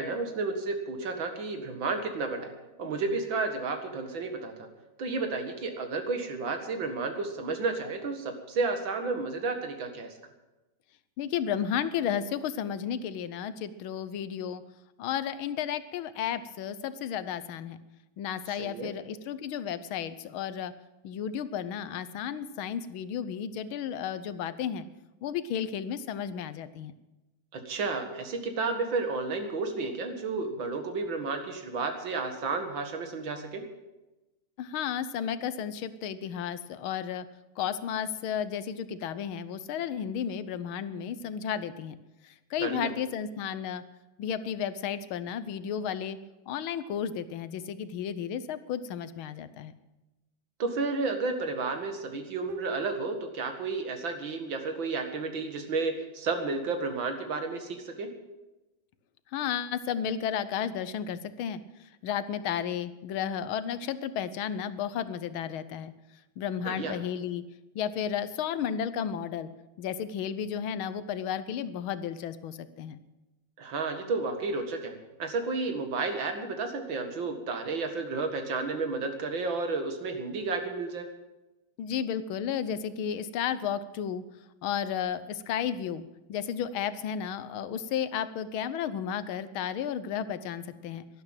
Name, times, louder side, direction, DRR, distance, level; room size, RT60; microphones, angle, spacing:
voice 1, 0.0-2.5 2.8-4.7 5.0-10.1 18.5-18.9 27.5-33.6 42.6-42.9 50.6-58.1 66.6-67.0 73.6-81.1, right 3 dB, 70° right, 6 dB, 2.6 m, -32 dB
voice 2, 11.2-14.6 15.0-17.8 18.2-20.7 21.0-24.9 25.2-26.9 34.6-37.3 37.6-42.0 42.2-43.8 44.2-46.2 46.5-49.7 59.3-61.6 62.0-65.9 66.4-67.4 67.7-69.5 69.8-73.0 81.8-84.2 84.6-91.1, left 8 dB, 90° left, 14 dB, 1.7 m, -33 dB
12.0 x 12.0 x 9.0 m, 1.0 s
omnidirectional pair, 2.2 m